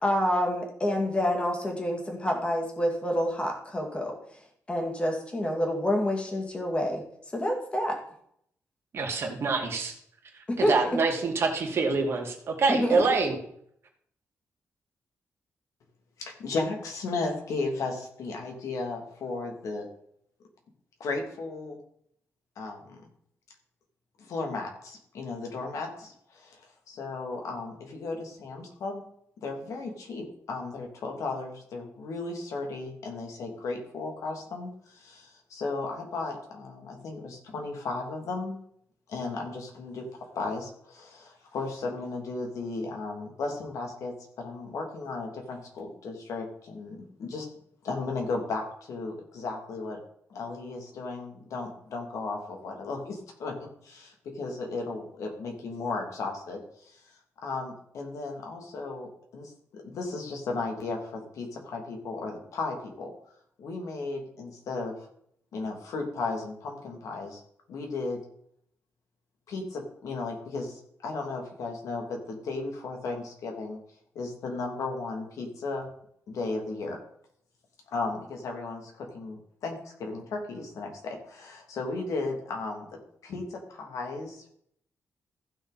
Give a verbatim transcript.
Um, and then also doing some Popeyes with little hot cocoa and just, you know, little warm wishes your way. So that's that. You're so nice. Look at that, nice and touchy-feely ones. Okay, Elaine. Jack Smith gave us the idea for the grateful um, floor mats, you know, the doormats. So um, if you go to Sam's Club, they're very cheap. Um, they're twelve dollars. They're really sturdy, and they say grateful across them. So I bought, um, I think it was twenty-five of them, and I'm just going to do Popeyes. Of course, I'm going to do the um, blessing baskets, but I'm working on a different school district, and just I'm going to go back to exactly what Ellie is doing. Don't don't go off of what Ellie's doing, because it, it'll it make you more exhausted. Um, and then also, this is just an idea for the pizza pie people or the pie people. We made, instead of, you know, fruit pies and pumpkin pies, we did pizza, you know, like, because I don't know if you guys know, but the day before Thanksgiving is the number one pizza day of the year. Um, because everyone's cooking Thanksgiving turkeys the next day. So we did um, the pizza pies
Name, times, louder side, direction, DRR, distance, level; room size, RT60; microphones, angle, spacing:
voice 1, 0.0-4.2 4.7-7.0 7.3-8.0 10.5-10.7 12.7-13.0, left 1 dB, 20° left, 1 dB, 2.3 m, -27 dB
voice 2, 8.9-9.9 10.6-13.4, right 4 dB, 45° right, 1 dB, 2.3 m, -26 dB
voice 3, 16.2-19.9 21.0-21.8 22.6-23.0 24.2-29.0 29.4-38.6 39.1-47.5 47.8-50.0 50.3-57.0 57.4-63.1 63.6-64.9 65.5-67.4 67.7-68.2 69.5-73.8 74.1-75.9 76.3-77.0 77.9-82.9 83.2-84.5, left 3 dB, 75° left, 1 dB, 2.7 m, -35 dB
15.0 x 6.3 x 4.2 m, 0.68 s
wide cardioid pair, 155°, 6 cm